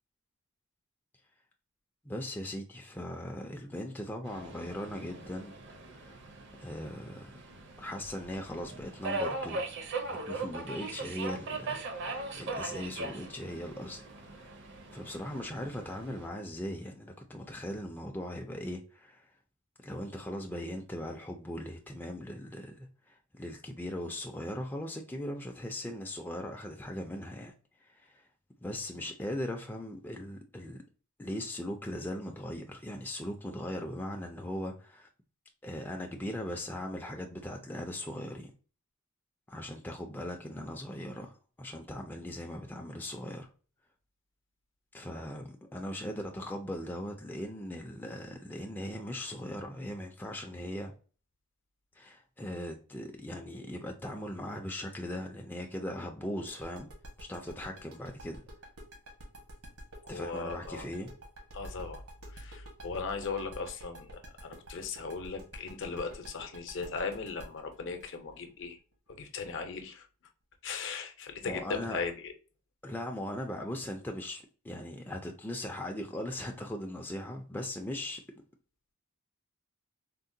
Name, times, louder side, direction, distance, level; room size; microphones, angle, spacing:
voice 1, 2.0-5.6 5.9-6.1 6.6-7.4 7.8-9.7 10.1-14.1 14.3-14.5 14.9-19.3 19.8-27.5 27.8-28.2 28.6-30.8 31.2-35.1 35.6-38.5 39.5-43.5 44.9-50.9 52.0-56.9 57.2-58.4 60.1-61.1 71.4-72.0 72.8-78.2, left 1 dB, 10° left, 0.3 m, -39 dB
Subway metro underground, 4.3-16.3, right 3 dB, 55° right, 0.6 m, -40 dB
sound 1, 56.5-69.2, right 1 dB, 75° right, 1.1 m, -48 dB
voice 2, 60.0-60.9 61.5-68.8 69.1-70.1 70.6-72.3, left 4 dB, 55° left, 0.6 m, -38 dB
3.7 x 2.1 x 2.6 m
head